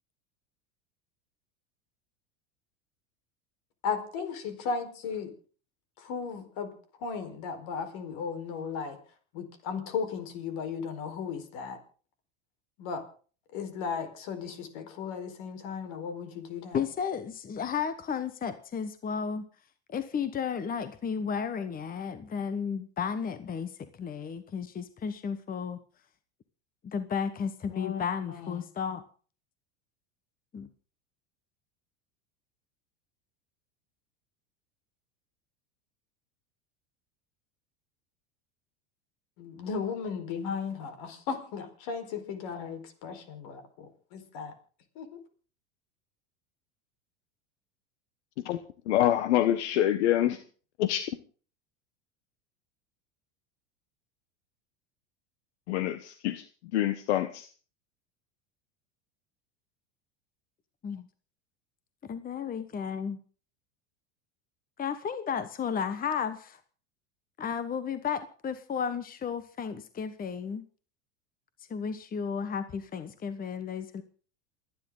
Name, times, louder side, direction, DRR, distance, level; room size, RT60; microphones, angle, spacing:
voice 1, 3.8-5.3 6.0-6.7 7.0-9.0 9.3-11.8 12.8-13.0 13.5-16.8 27.7-28.6 39.4-44.5 44.9-45.2, left 6 dB, 60° left, 8 dB, 4.6 m, -36 dB
voice 2, 16.7-19.5 19.9-25.8 26.8-29.0 30.5-30.7 60.8-61.1 62.0-63.2 64.8-66.6 67.4-70.6 71.7-74.0, left 6 dB, 25° left, 12 dB, 1.2 m, -33 dB
voice 3, 48.9-50.4 50.8-51.0 55.7-56.5 56.7-57.5, left 12 dB, 75° left, 12 dB, 1.2 m, -26 dB
29.0 x 10.5 x 3.9 m, 0.40 s
supercardioid pair, 105°, 34 cm